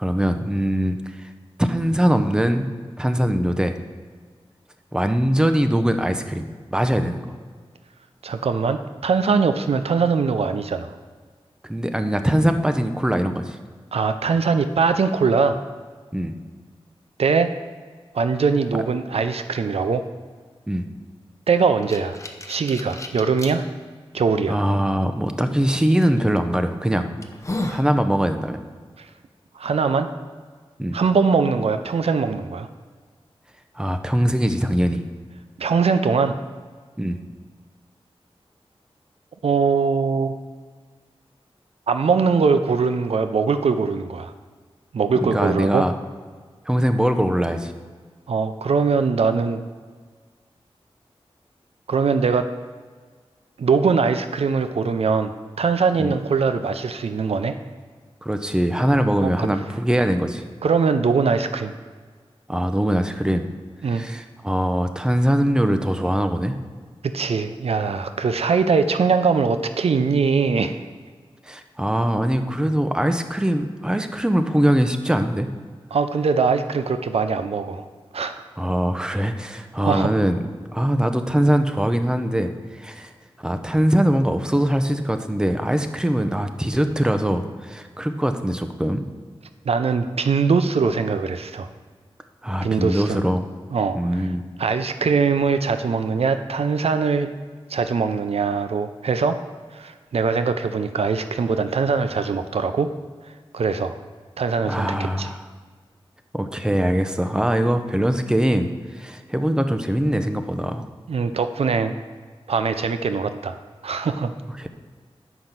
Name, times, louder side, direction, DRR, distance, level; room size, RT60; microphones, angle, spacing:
voice 1, 0.0-1.3 1.6-2.7 3.0-3.8 4.9-6.5 6.7-7.3 11.6-13.6 16.1-16.3 20.7-20.9 24.5-27.1 27.7-28.6 30.8-31.0 33.7-35.0 37.0-37.2 45.2-45.9 46.7-47.7 56.0-56.1 58.2-60.4 62.5-63.5 63.9-66.6 71.4-75.5 78.6-80.4 80.7-83.1 83.4-89.0 92.4-93.5 93.9-94.4 104.7-105.4 106.3-110.8 114.6-114.7, equal, 5° right, 7 dB, 0.6 m, -22 dB
voice 2, 8.2-10.9 13.9-15.6 17.2-17.5 18.1-20.0 21.5-22.2 22.5-23.6 24.1-24.6 29.6-30.1 30.9-32.7 35.6-36.4 39.4-40.3 41.9-44.3 44.9-45.8 48.3-49.6 51.9-52.5 53.6-57.6 59.2-59.5 60.6-61.7 63.8-64.0 67.0-70.8 75.9-77.9 78.1-78.4 79.8-80.1 89.6-91.7 92.6-93.2 93.7-94.3 94.6-97.3 97.7-99.4 99.7-102.9 103.5-103.9 104.4-105.3 111.1-111.9 112.5-113.6 113.8-114.3, right 5 dB, 80° right, 10 dB, 0.4 m, -21 dB
sound 1, 21.5-23.5 24.2-24.3 26.0-26.2 26.8-26.9 27.2-27.9, left 1 dB, 30° left, 0.7 m, -32 dB
8.0 x 5.2 x 5.9 m, 1.5 s
wide cardioid pair, 80°, 10 cm